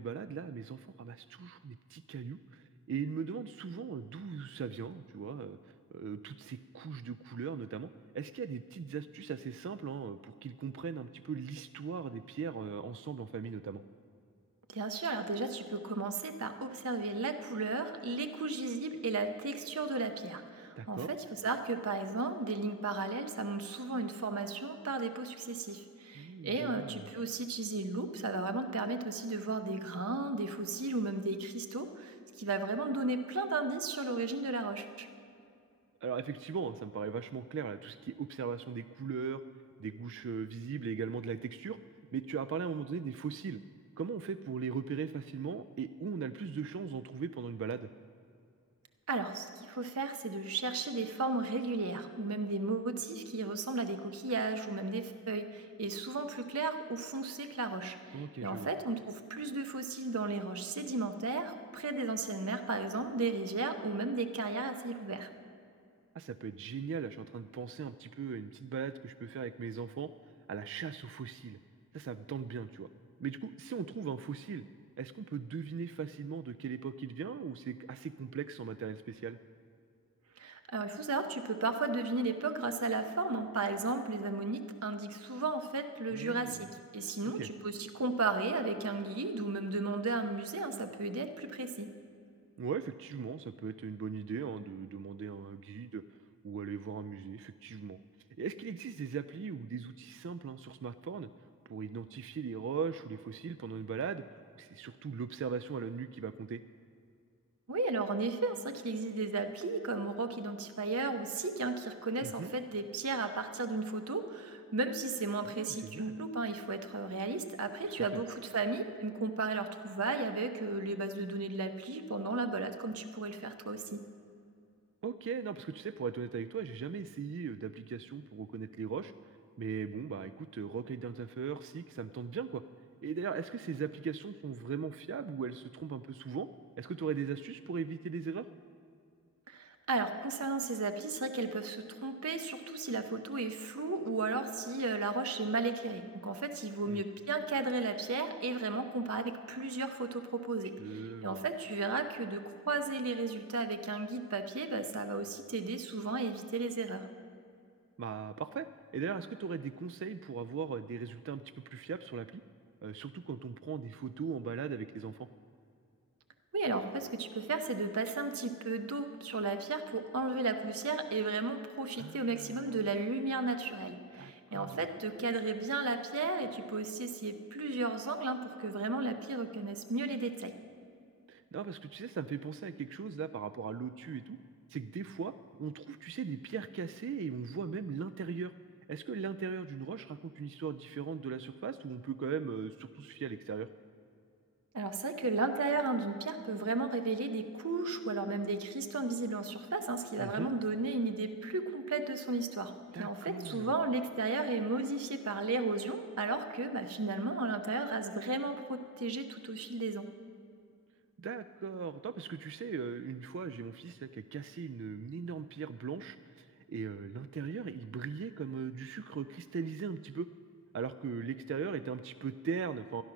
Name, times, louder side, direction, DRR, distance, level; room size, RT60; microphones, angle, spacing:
voice 1, 0.0-5.6 5.9-13.8 20.8-21.1 26.1-27.0 36.0-39.4 39.8-41.8 42.1-43.6 44.0-47.9 58.1-58.7 66.1-70.1 70.5-71.6 71.9-72.9 73.2-74.7 75.0-79.4 86.1-86.7 87.2-87.5 92.6-96.0 96.4-98.0 98.4-101.3 101.7-104.2 104.6-106.6 112.2-112.5 115.5-116.3 118.0-118.1 125.0-129.1 129.6-132.6 133.0-136.5 136.8-138.5 146.9-147.0 150.8-151.4 158.0-162.4 162.8-165.3 172.0-172.8 174.1-174.9 181.3-184.4 184.7-188.5 188.9-193.7 200.2-200.5 202.9-203.7 211.2-220.3 220.7-223.0, right 6 dB, 55° right, 12 dB, 0.3 m, -39 dB
voice 2, 14.7-21.2 21.4-35.1 49.1-65.3 80.4-86.7 86.9-91.9 107.7-124.0 139.5-157.1 166.5-180.5 194.7-202.7 203.0-210.0, right 3 dB, 85° right, 7 dB, 1.0 m, -34 dB
12.5 x 11.5 x 5.9 m, 2.4 s
head